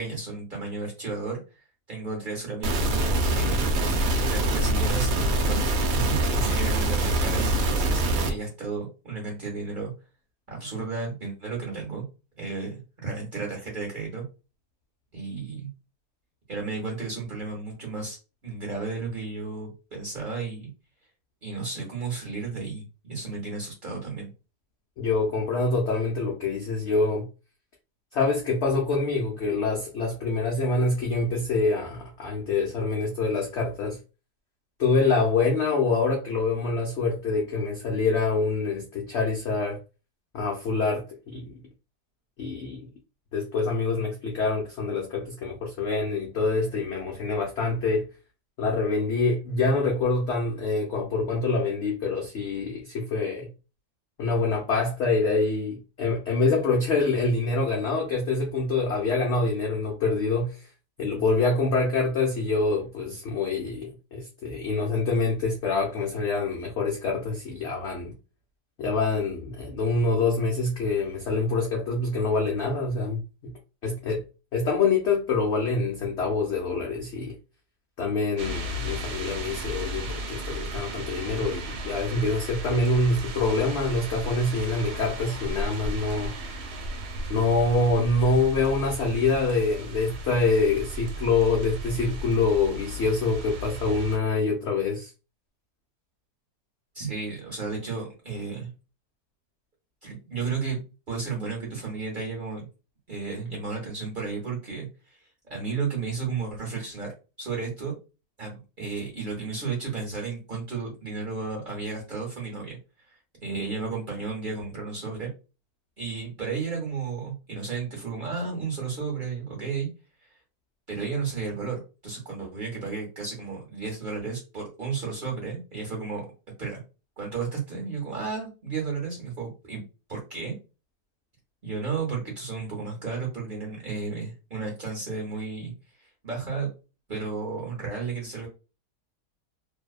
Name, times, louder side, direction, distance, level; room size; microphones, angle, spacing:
voice 1, 0.0-1.6 1.9-3.7 4.3-9.9 10.5-12.0 12.4-14.2 15.1-15.7 16.5-18.2 18.4-20.7 21.4-24.3 96.9-98.7 100.0-102.7 103.1-105.2 105.5-107.1 107.4-108.0 108.4-112.8 113.1-115.3 116.0-119.9 120.2-120.4 120.9-126.3 126.6-126.8 127.2-129.8 130.1-130.5 131.6-135.7 136.0-136.7 137.1-138.5, right 4 dB, 40° right, 0.7 m, -33 dB
sound 1, 2.6-8.3, right 1 dB, 70° right, 0.9 m, -24 dB
voice 2, 25.0-27.3 28.1-34.0 34.8-39.8 40.3-41.6 42.4-42.9 43.3-48.1 48.6-53.5 54.2-60.7 61.0-68.1 68.8-73.5 73.8-74.2 74.5-77.4 78.0-86.3 87.3-95.1, left 3 dB, 75° left, 0.6 m, -25 dB
sound 2, 78.4-94.2, right 1 dB, 90° right, 1.2 m, -35 dB
2.6 x 2.1 x 2.3 m
omnidirectional pair, 1.7 m